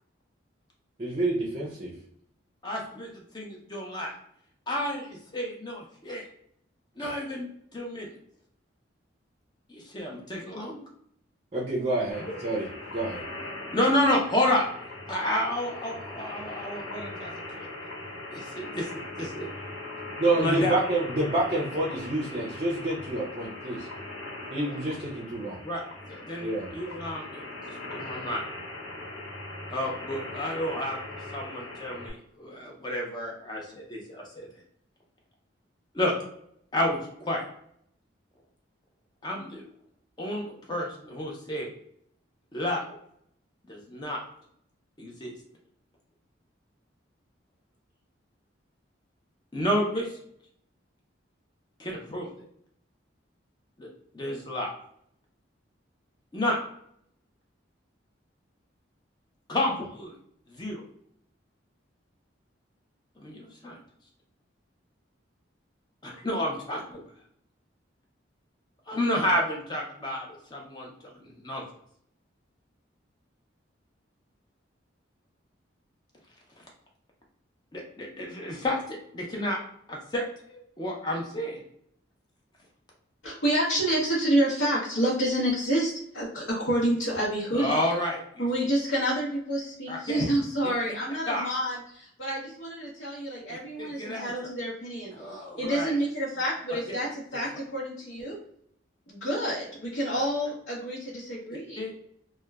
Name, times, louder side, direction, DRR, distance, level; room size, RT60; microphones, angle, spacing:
voice 1, 1.0-1.9 7.0-7.1 11.5-12.7 12.9-13.2 20.2-23.9 24.5-25.6 26.4-26.7, right 2 dB, 30° right, -3 dB, 0.5 m, -28 dB
voice 2, 2.6-4.1 4.7-6.2 7.0-8.1 9.7-10.8 12.2-12.4 13.7-14.7 15.1-17.7 18.3-18.9 19.1-19.5 20.4-20.8 24.7-24.8 25.6-25.8 26.1-28.4 29.7-31.0 31.3-34.5 35.9-36.1 36.7-37.4 39.2-39.6 40.2-41.7 42.5-43.0 43.7-44.2 45.0-45.3 49.5-50.1 51.8-52.3 53.8-53.9 54.1-54.7 56.3-56.6 59.5-60.1 60.5-60.8 63.2-63.8 66.0-67.0 68.9-71.6 76.6-76.7 77.7-79.6 79.9-80.2 80.5-81.6 87.5-88.5 89.9-90.3 90.6-90.8 91.3-91.5 93.5-94.3 95.1-95.9 100.1-100.2 101.8-101.9, left 1 dB, 20° left, -1 dB, 0.5 m, -31 dB
sound 1, 12.1-32.1, left 2 dB, 85° left, 1.0 m, -40 dB
voice 3, 83.2-87.7 88.4-98.4 99.1-101.8, right 1 dB, 65° left, -8 dB, 0.8 m, -28 dB
2.9 x 2.1 x 2.3 m, 0.69 s
head